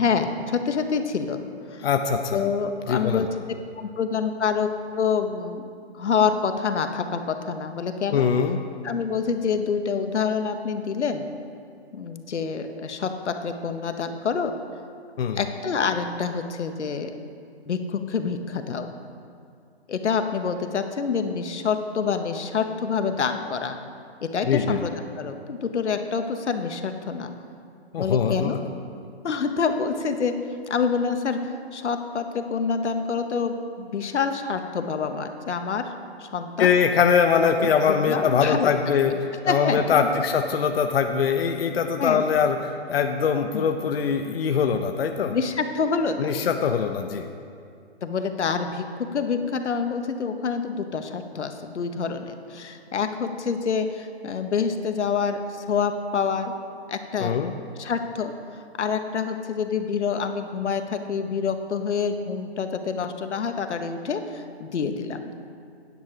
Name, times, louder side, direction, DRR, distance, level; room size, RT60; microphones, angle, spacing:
voice 1, 0.0-1.4 1.7-1.9 2.3-3.3 3.8-4.7 4.9-5.7 5.9-8.3 8.8-11.2 11.9-14.5 15.3-17.2 17.7-18.9 19.9-23.8 24.2-27.3 28.0-28.6 29.2-30.3 30.7-35.9 36.2-36.7 37.6-38.9 39.5-40.1 42.0-42.3 43.5-43.6 45.3-46.3 48.0-56.5 56.9-57.4 57.8-58.3 58.8-65.3, left 5 dB, 90° left, 7 dB, 0.9 m, -27 dB
voice 2, 1.8-2.4 2.9-3.3 8.1-8.6 15.2-15.4 24.5-24.8 27.9-28.6 36.6-39.1 39.4-45.3 46.2-47.3 57.2-57.5, left 6 dB, 60° left, 6 dB, 0.6 m, -22 dB
9.4 x 4.8 x 7.3 m, 2.4 s
hypercardioid pair, 160°, 33 cm